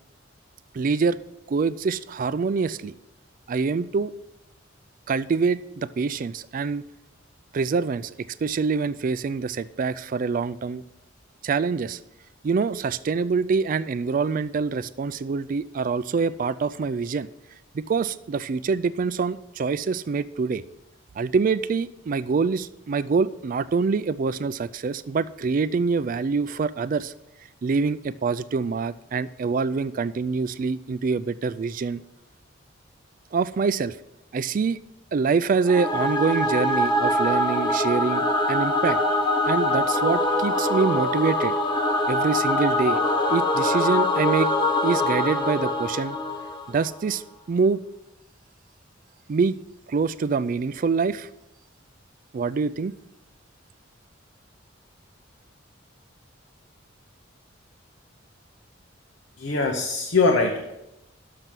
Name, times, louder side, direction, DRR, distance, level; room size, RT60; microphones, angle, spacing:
voice 1, 0.7-1.2 1.5-2.9 3.5-4.1 5.1-6.8 7.5-8.1 8.4-10.8 11.4-12.0 12.4-17.3 17.7-20.6 21.2-27.1 27.6-32.0 33.3-34.0 34.3-34.8 35.1-39.0 39.5-41.5 42.1-43.0 43.3-44.5 44.8-46.2 46.7-47.2 47.5-47.8 49.3-49.6 49.9-51.3 52.3-52.9, right 5 dB, 45° right, 15 dB, 0.3 m, -25 dB
Singing / Musical instrument, 35.7-46.9, left 1 dB, 25° left, 1.2 m, -23 dB
voice 2, 59.4-60.7, left 3 dB, 70° left, 1 dB, 0.9 m, -22 dB
6.7 x 6.0 x 7.4 m, 0.91 s
head